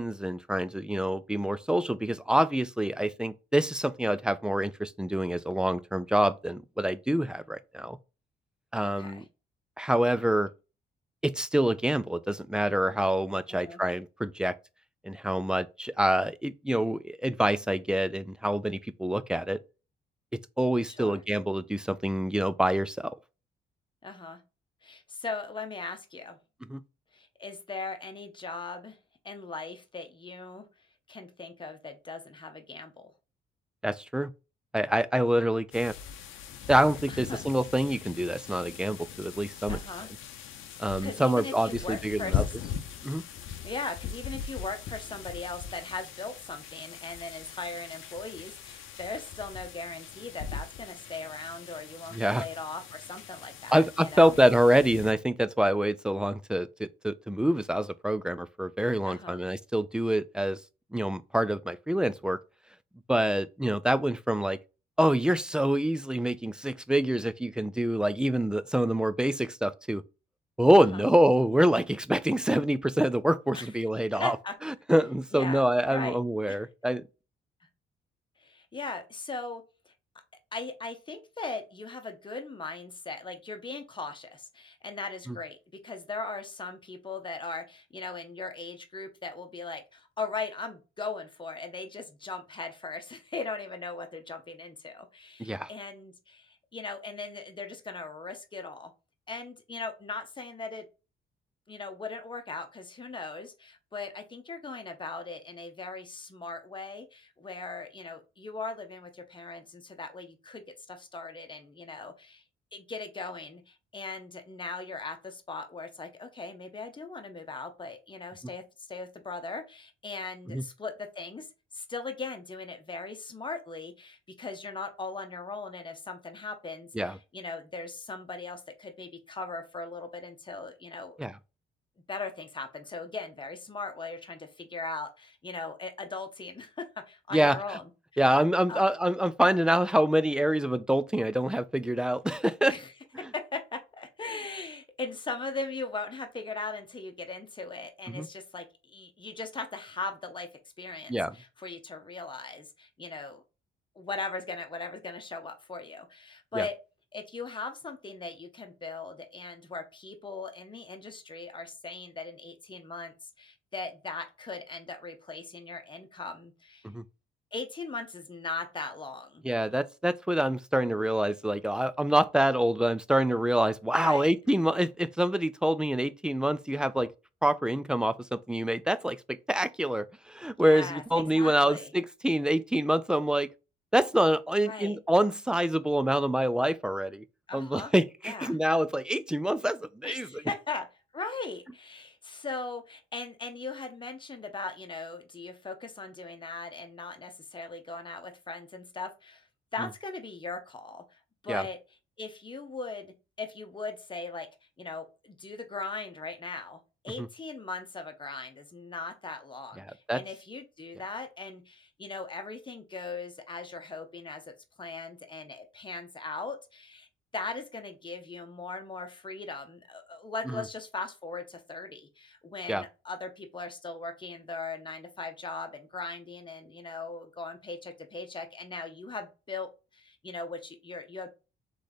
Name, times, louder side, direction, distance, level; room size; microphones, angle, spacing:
voice 1, 0.0-8.0 8.7-9.2 9.8-10.5 11.2-14.6 15.0-19.6 20.6-23.2 26.7-26.8 33.8-34.3 34.7-35.9 36.7-39.8 40.8-42.4 43.0-43.2 52.1-52.4 53.7-60.6 60.9-62.4 63.1-64.6 65.0-70.0 70.6-74.4 74.7-77.0 85.3-85.4 95.4-95.7 120.5-120.6 126.9-127.2 131.2-131.3 137.3-137.6 138.2-142.7 148.1-148.3 151.1-151.3 156.5-156.6 166.8-167.0 169.4-177.1 177.4-183.5 183.9-187.2 187.5-190.3 201.5-201.7 210.1-210.2 220.5-220.6 222.7-222.8, right 1 dB, 5° right, 0.4 m, -26 dB
voice 2, 8.8-9.2 13.5-13.8 20.9-21.2 24.0-24.4 24.8-26.4 27.1-29.0 29.2-30.7 31.1-33.1 37.1-37.4 39.7-40.1 41.0-42.4 43.6-54.3 59.1-59.4 70.9-71.0 73.5-73.7 74.2-74.5 75.3-75.6 75.9-76.2 76.5-76.6 78.4-79.9 80.5-98.9 99.3-100.8 101.7-112.4 112.7-118.6 118.9-121.5 121.7-131.2 132.1-137.8 138.3-138.4 138.7-138.8 142.7-142.9 143.3-150.5 150.8-153.4 154.0-156.7 157.1-166.9 167.5-169.4 174.0-174.3 180.6-181.9 184.6-185.0 187.5-187.9 188.2-188.6 190.0-190.9 191.1-199.5 199.7-201.2 201.4-201.8 202.2-204.5 204.8-206.8 207.0-214.5 214.8-217.1 217.3-231.3, left 3 dB, 25° left, 1.0 m, -39 dB
sound 1, 35.7-55.1, left 8 dB, 85° left, 0.7 m, -40 dB
3.8 x 3.3 x 4.0 m
cardioid pair, 90°, 20 cm